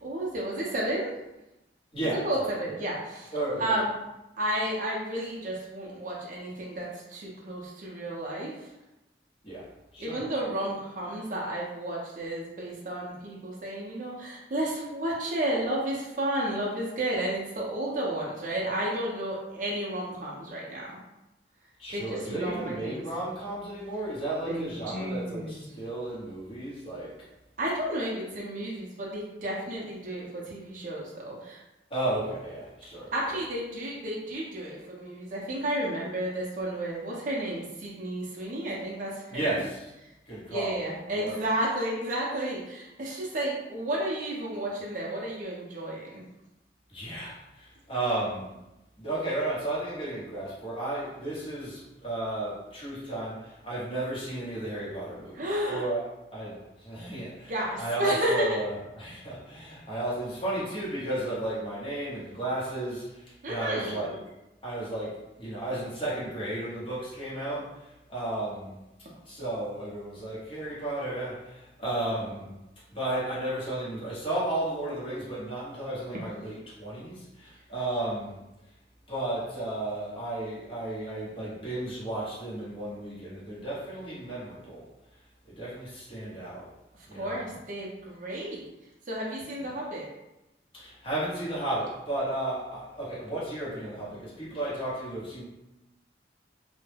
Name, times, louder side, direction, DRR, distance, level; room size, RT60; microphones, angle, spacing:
voice 1, 0.0-1.1 2.2-3.3 3.6-3.9 4.4-8.7 10.0-20.9 21.9-23.0 24.5-25.6 27.6-31.6 33.1-39.6 40.5-46.2 55.3-55.9 57.5-58.6 63.4-64.0 87.1-88.6 89.1-90.1, right 1 dB, 45° right, -4 dB, 0.4 m, -32 dB
voice 2, 1.9-2.5 3.3-3.7 9.4-9.7 9.9-10.2 21.8-27.1 31.9-33.1 39.3-39.9 40.3-40.8 41.1-41.4 46.9-48.5 49.0-56.0 56.3-57.5 57.8-58.7 59.0-64.2 64.6-68.8 69.2-72.5 72.9-78.4 79.1-84.8 85.4-86.7 87.1-87.4 89.6-89.7 90.7-95.4, right 1 dB, 30° left, -8 dB, 0.9 m, -33 dB
2.2 x 2.0 x 3.2 m, 0.95 s
head